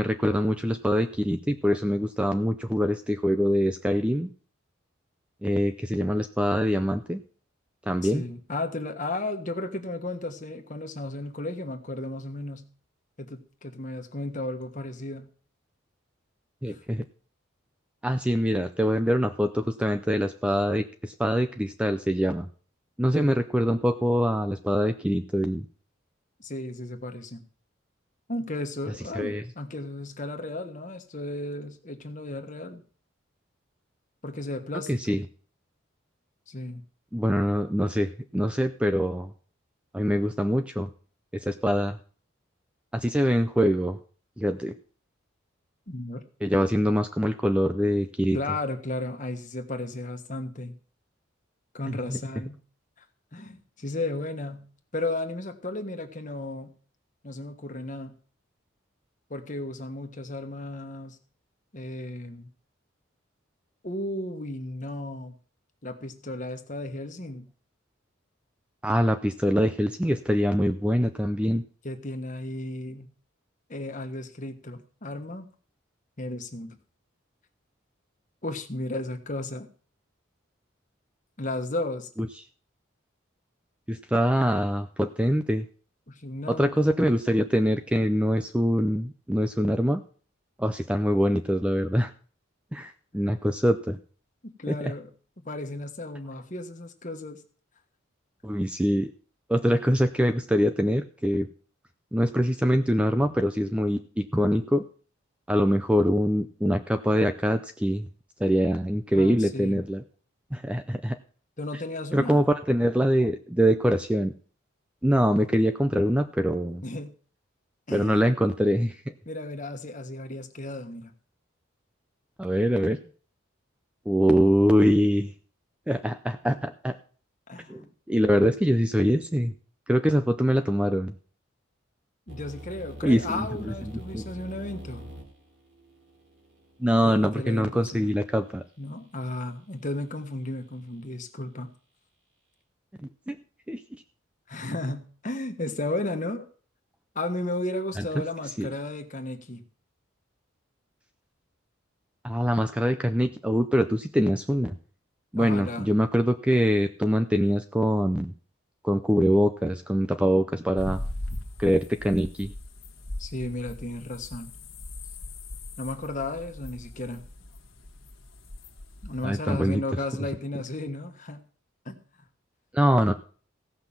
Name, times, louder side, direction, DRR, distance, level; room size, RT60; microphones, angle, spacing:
voice 1, 0.0-4.3 5.4-7.2 7.9-8.2 16.6-17.0 18.0-22.5 23.0-25.7 29.1-29.4 34.9-35.2 37.1-39.3 39.9-40.9 41.3-42.0 42.9-44.0 44.4-44.7 46.4-48.4 51.9-52.2 68.8-71.6 82.2-82.3 83.9-85.7 86.5-90.0 90.6-92.1 92.7-94.0 94.7-94.9 98.4-99.1 99.5-101.5 102.1-104.9 105.5-108.1 108.4-110.0 110.5-111.2 112.1-114.3 115.0-116.8 117.9-119.0 122.4-123.0 124.1-125.3 125.9-127.0 127.7-129.5 129.9-131.1 133.0-133.7 134.1-134.2 136.8-138.6 143.3-143.4 143.7-143.8 148.0-148.2 148.6-148.7 152.2-154.8 155.3-158.3 158.8-161.0 161.6-162.5 169.2-169.8 172.7-173.1, equal, 5° right, 8 dB, 0.5 m, -24 dB
voice 2, 8.0-12.7 13.2-15.3 16.7-16.8 26.4-27.4 28.3-32.8 34.2-35.2 36.5-36.8 45.9-46.3 48.3-50.7 51.7-52.6 53.0-53.1 53.3-54.7 54.9-56.7 57.2-58.2 59.3-61.2 61.7-62.5 63.8-65.3 65.8-67.5 71.8-73.1 73.7-75.5 76.2-76.7 78.4-79.7 81.4-82.1 86.1-86.8 93.1-93.4 94.4-95.1 95.4-97.4 109.1-109.8 111.6-112.4 116.8-117.1 117.9-118.3 119.2-121.1 127.5-127.9 132.3-135.1 137.0-138.1 138.8-141.7 144.5-146.5 147.1-149.6 155.4-155.9 163.2-164.5 165.8-167.2 169.0-171.4 171.8-172.3, left 2 dB, 35° left, 6 dB, 1.4 m, -34 dB
sound 1, 132.3-138.2, equal, 60° right, 3.5 m, -45 dB
sound 2, 160.8-169.2, left 1 dB, 70° left, 1.5 m, -39 dB
16.0 x 5.9 x 7.2 m, 0.43 s
head